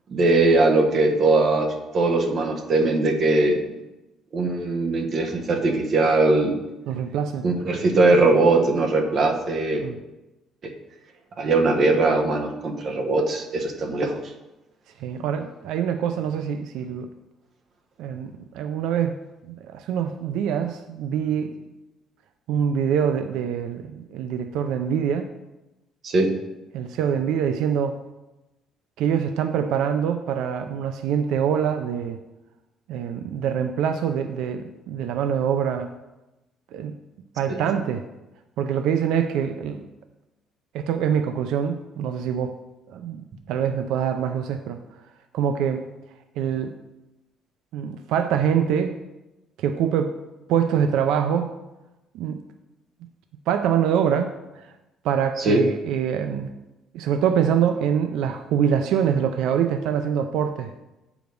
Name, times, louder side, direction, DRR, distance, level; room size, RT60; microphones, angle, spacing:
voice 1, 0.1-3.6 4.3-6.6 7.4-9.8 10.6-10.7 11.4-14.1 26.0-26.3 37.5-37.6 55.4-55.6, right 2 dB, 40° right, 3 dB, 1.0 m, -20 dB
voice 2, 6.9-7.5 8.1-8.2 9.8-10.0 15.0-17.1 18.0-19.2 19.5-21.6 22.5-25.3 26.7-28.0 29.0-32.2 32.9-35.9 36.7-37.0 37.4-38.0 38.6-39.9 40.7-42.5 42.9-44.8 45.3-45.9 46.4-46.7 47.7-49.0 49.6-50.2 50.5-51.5 52.1-52.4 53.5-54.3 55.0-56.5 56.9-60.7, right 8 dB, 80° right, 7 dB, 0.4 m, -24 dB
7.9 x 5.0 x 5.2 m, 1.0 s
cardioid pair, 170°, 0 cm